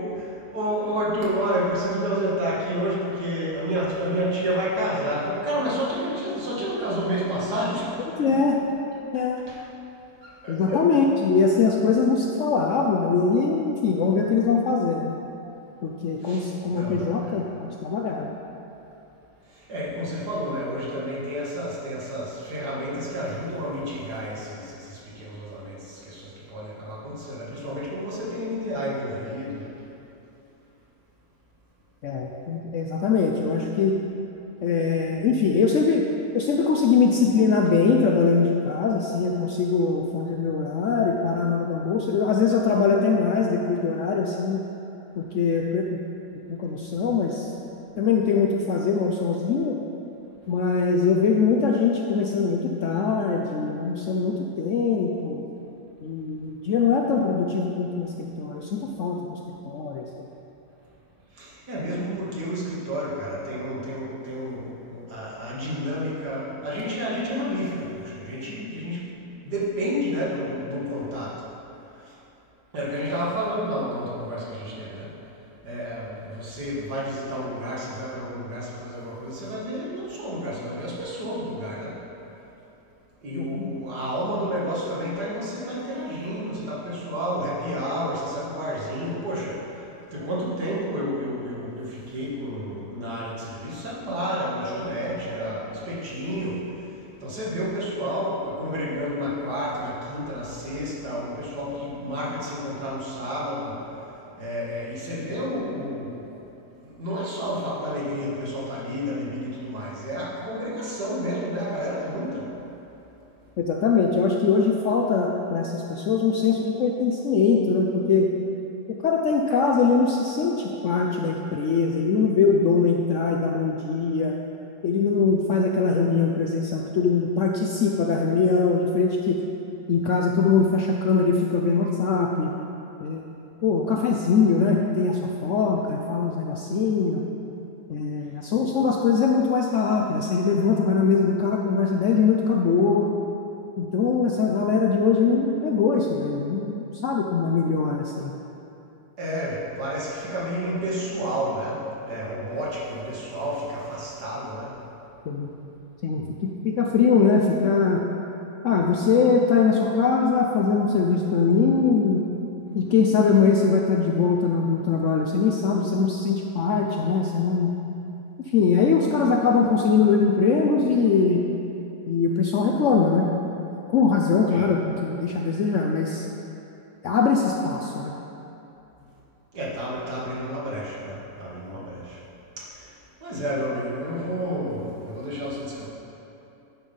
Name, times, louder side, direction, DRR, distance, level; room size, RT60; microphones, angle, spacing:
voice 1, 0.0-7.9 8.2-8.4 9.5-9.6 10.2-10.8 16.2-16.4 16.7-17.3 19.7-29.7 61.3-69.1 69.4-71.4 72.7-75.1 75.6-82.0 83.2-89.7 90.1-96.7 97.2-103.8 104.4-106.3 106.8-112.5 149.2-154.8 174.5-174.7 179.5-182.2 182.6-182.9 183.2-185.9, equal, 75° right, -6 dB, 2.4 m, -30 dB
voice 2, 8.2-8.6 9.1-9.4 10.5-15.2 15.8-18.3 32.0-33.9 34.6-36.0 36.3-44.6 45.2-46.0 46.5-47.5 48.0-49.8 50.5-55.4 56.0-59.4 59.6-60.3 83.3-83.7 113.6-118.3 118.9-124.4 124.8-129.4 129.9-132.5 133.0-133.2 133.6-137.2 137.9-143.1 143.8-148.3 155.3-155.5 156.0-158.0 158.6-162.2 162.7-167.7 168.5-171.5 172.1-173.3 173.9-176.3 177.0-178.1, left 5 dB, 70° left, 0 dB, 0.7 m, -22 dB
10.0 x 5.3 x 5.4 m, 2.9 s
omnidirectional pair, 1.8 m